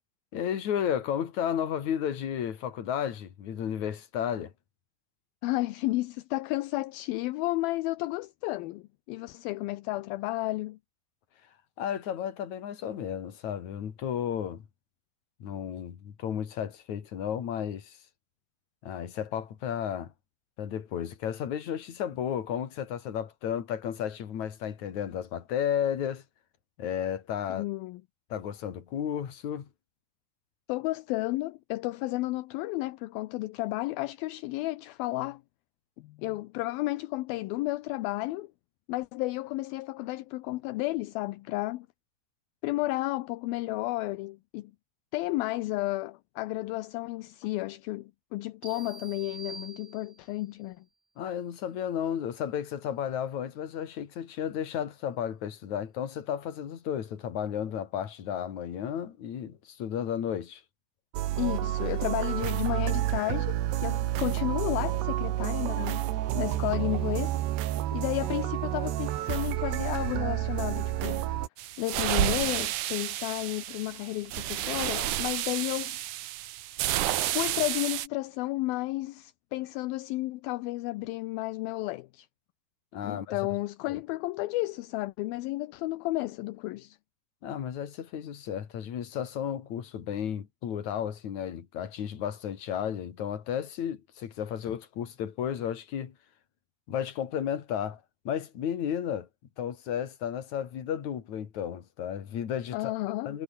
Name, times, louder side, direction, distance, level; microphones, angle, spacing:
voice 1, 0.3-4.5 11.8-14.6 15.4-18.0 18.8-20.1 20.6-26.2 26.8-27.6 28.3-29.7 51.2-60.6 82.9-83.4 83.9-84.0 87.4-96.1 96.9-98.0 98.2-99.3 99.6-102.9 103.2-103.4, left 9 dB, 50° left, 3.3 m, -33 dB
voice 2, 5.4-10.8 27.5-28.0 30.7-35.4 36.0-38.5 38.9-41.9 42.6-44.7 45.1-50.8 61.4-66.1 66.3-67.4 67.9-71.4 71.8-76.0 77.2-82.3 83.0-87.0 102.7-103.3, left 19 dB, 75° left, 2.4 m, -32 dB
sound 1, 48.6-50.4, right 3 dB, 40° right, 7.5 m, -46 dB
sound 2, 61.1-71.5, right 14 dB, 90° right, 3.4 m, -30 dB
sound 3, 71.6-78.1, right 14 dB, 70° right, 2.1 m, -31 dB
omnidirectional pair, 4.6 m